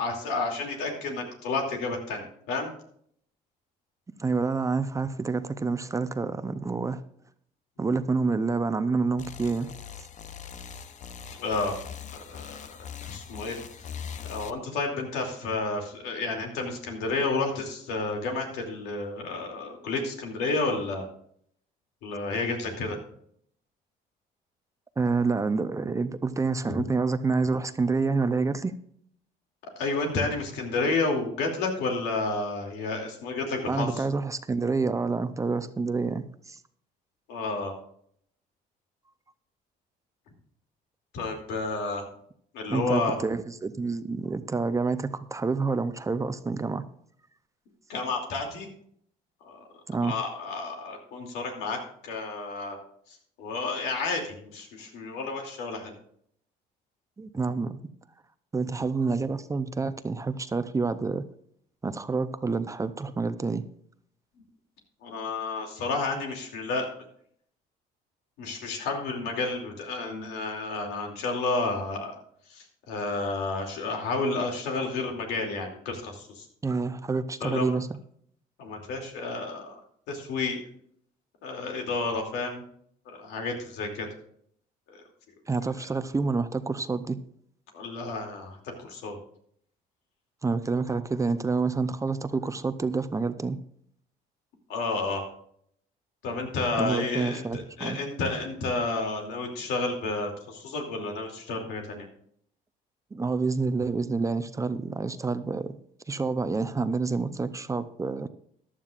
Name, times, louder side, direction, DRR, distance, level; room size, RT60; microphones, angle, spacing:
voice 1, 0.0-2.7 11.4-11.8 12.1-13.6 14.2-21.1 22.0-23.0 26.7-26.8 29.8-34.0 37.3-37.7 41.1-42.0 42.5-43.2 47.9-48.7 49.4-49.6 50.0-52.8 53.1-55.9 65.0-66.9 68.4-72.1 72.5-76.5 77.4-77.7 78.6-79.8 80.1-80.6 81.4-82.6 83.1-84.1 84.9-85.0 87.7-89.2 94.7-95.2 96.2-102.1, left 3 dB, 90° left, 2 dB, 2.8 m, -31 dB
voice 2, 4.2-7.0 7.8-9.7 10.0-10.1 25.0-28.7 33.7-36.6 42.7-46.8 49.9-50.1 57.2-57.8 58.5-61.2 61.8-63.6 76.6-78.0 85.5-87.2 90.4-93.6 96.8-98.0 103.1-105.8 106.1-108.3, right 4 dB, 20° right, 12 dB, 0.6 m, -28 dB
sound 1, 9.2-14.5, left 7 dB, 45° left, 0.8 m, -41 dB
15.0 x 11.5 x 2.5 m, 0.65 s
cardioid pair, 110°, 17 cm